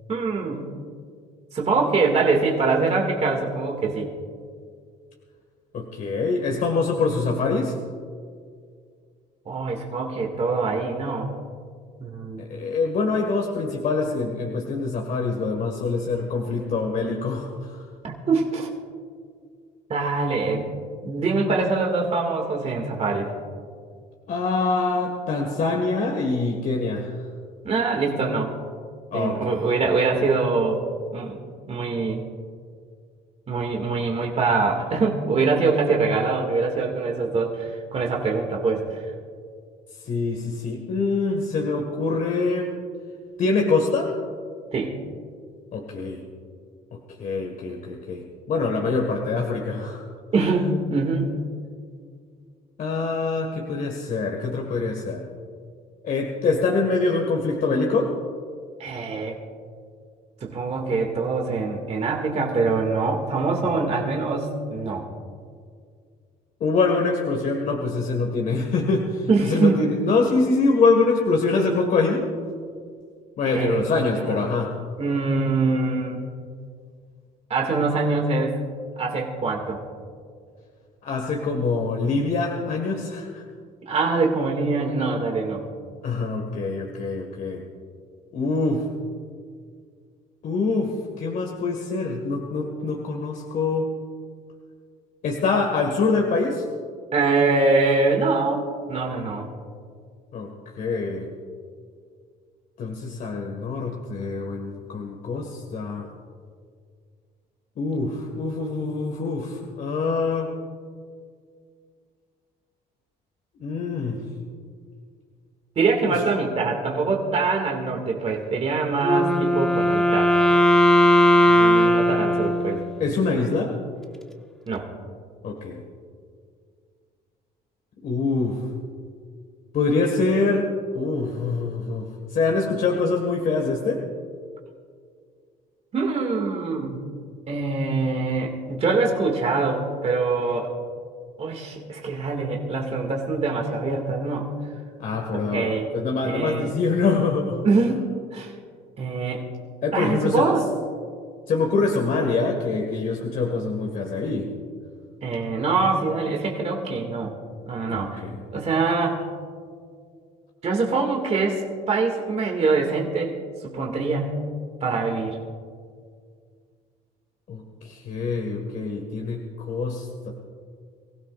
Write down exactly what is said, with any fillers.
Hmm, supongo que, dale, sí, para ser África, supongo que sí. Ok, ¿es famoso por sus safaris? Uy, supongo que todo ahí, ¿no? Mm, Eh, bueno, hay dos principales en, en cuestión de safaris, lo demás suele ser conflicto bélico. dale, dime cuáles son los dos famosos en safaris. Ah, Tanzania y Kenia. Ah, listo, no. Eh, Ok. hu- hubiera, hubiera sido mm, muy, muy, muy, muy para... hubiera sido casi regalado que hubiera sido alguno de esos dos con esa pregunta, pues. Sí, sí, sí. Mm, se me ocurre. ¿Tiene costa? Sí. Ok, ok, ok, ok, ok. Bueno, la mayor parte de África. Ujú. Ah, ¿qué podría ser? ¿Qué otro podría ser? Eh, ¿están en medio de un conflicto bélico? Eh, supongo que todos en, en África, pero no. Famoso, al menos, no. ¿Hubo alguna explosión? No, pues ese no tiene. Ese no tiene. No, sí, sí, sí, hubo alguna explosión hace poco ahí. Bueno, ya tiene unos años, pero Eh, ajá. mm, hace unos años es... ¿Hace cuánto? Hace como Libia años. Ah, de comedia. No, dale, no. Ajá, ok, ok, ok. Uf, uf, ¿qué más puede ser? No, no, no conozco. ¿Está al sur del país? Eh, no, no, no, no. Ok. Entonces al norte o en, con costa. Uf, uf, uf, uf, uf. uf. Ah, mm, Diría que más la es, mitad, tampoco tan al norte, pues. Diría más tipo como mitad. No, no, no tan al sur, pues. ¿es una isla? No. Ok. Uf. Podría ser. Uf, uf, uf. ¿Se han escuchado cosas muy feas de este? Hmm, eh, yo lo he escuchado, pero... Uy, es que dale, las preguntas son demasiado abiertas, ¿no? Ah, Ok. perdón. Pues nada más, nada más di Eh, sí o no. eh, Eh, por dale, ejemplo, se, supongo... se me ocurre Somalia, que, que yo he escuchado cosas muy feas ahí. eh, no, sí, dale, es que creo que no. No, no, no. Ok. O sea... Yo supongo que es país medio decente, supondría, para vivir. Ok, ok. Tiene costa.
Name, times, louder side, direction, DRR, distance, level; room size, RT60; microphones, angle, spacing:
voice 1, 0.1-0.7 1.5-4.1 9.5-11.3 12.0-12.4 18.0-18.7 19.9-20.7 21.0-23.3 27.6-28.5 29.1-30.8 31.1-31.4 31.7-32.2 33.5-39.0 44.7-45.0 50.3-51.3 58.8-59.4 60.4-65.1 69.3-69.8 73.4-74.4 75.0-76.2 77.5-78.5 79.0-79.8 83.9-85.6 97.1-99.5 115.8-120.3 121.5-122.8 124.7-124.9 135.9-137.0 137.5-140.7 141.4-144.5 145.5-145.9 146.2-146.7 147.6-148.5 149.0-149.4 149.9-150.6 155.2-157.3 157.7-158.2 158.5-159.3 160.6-163.3 163.6-164.4 164.8-165.4, right 3 dB, 40° right, 1 dB, 2.1 m, -24 dB
voice 2, 5.7-7.8 12.4-17.8 24.3-27.1 29.1-29.6 40.1-42.7 43.4-44.1 45.7-46.2 46.9-50.0 50.3-50.5 52.8-55.3 56.0-58.1 66.6-72.3 73.4-74.7 81.0-83.4 86.0-87.6 88.3-88.9 90.4-93.9 95.2-96.6 100.3-101.3 102.8-106.1 107.8-110.5 113.6-114.2 116.1-116.2 123.0-123.8 125.4-125.8 128.0-128.6 129.7-134.0 145.0-147.7 149.8-150.5 151.5-154.5 157.9-158.3 167.5-170.3, left 3 dB, 55° left, 1 dB, 1.7 m, -25 dB
Wind instrument woodwind instrument, 119.0-123.3, equal, 5° left, 0.9 m, -18 dB
24.0 x 16.0 x 2.5 m, 2.1 s
cardioid pair, 110°, 17 cm